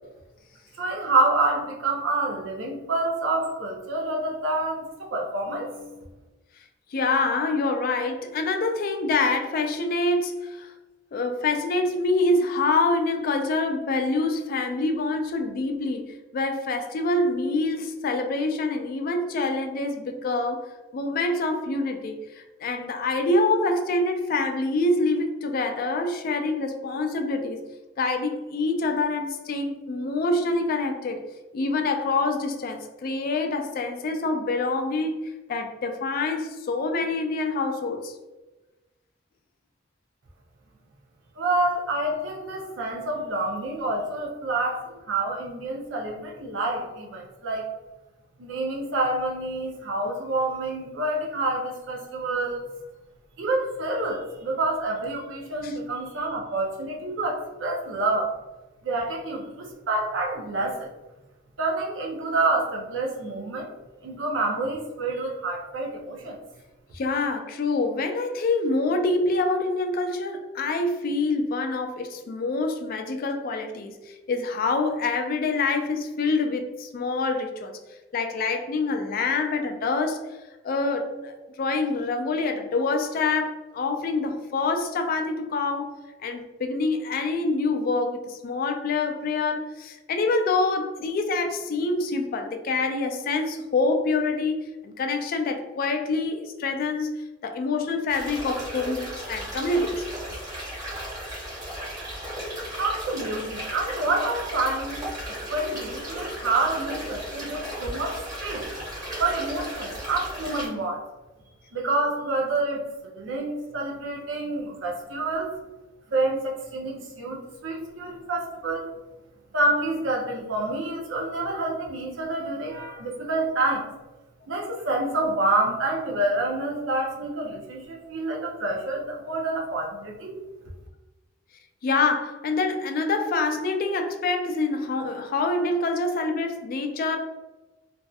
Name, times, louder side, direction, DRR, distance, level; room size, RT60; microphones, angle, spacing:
voice 1, 0.8-5.7 41.4-47.7 48.4-52.6 53.4-58.3 58.8-60.9 61.6-63.7 64.0-66.4 102.8-108.7 109.1-111.0 111.7-112.8 113.1-115.6 116.1-118.9 119.5-123.9 124.5-130.4, right 2 dB, 90° right, 0 dB, 0.6 m, -27 dB
voice 2, 5.5-6.0 6.9-10.7 11.1-16.0 16.3-27.6 28.0-31.2 31.5-35.2 35.5-38.1 55.6-55.8 66.9-77.7 78.1-80.2 80.6-97.1 97.4-100.1 131.8-137.2, left 3 dB, 50° left, 6 dB, 0.3 m, -26 dB
sound 1, 98.1-110.7, equal, 20° right, 1.1 m, -35 dB
2.6 x 2.3 x 2.3 m, 1.1 s
head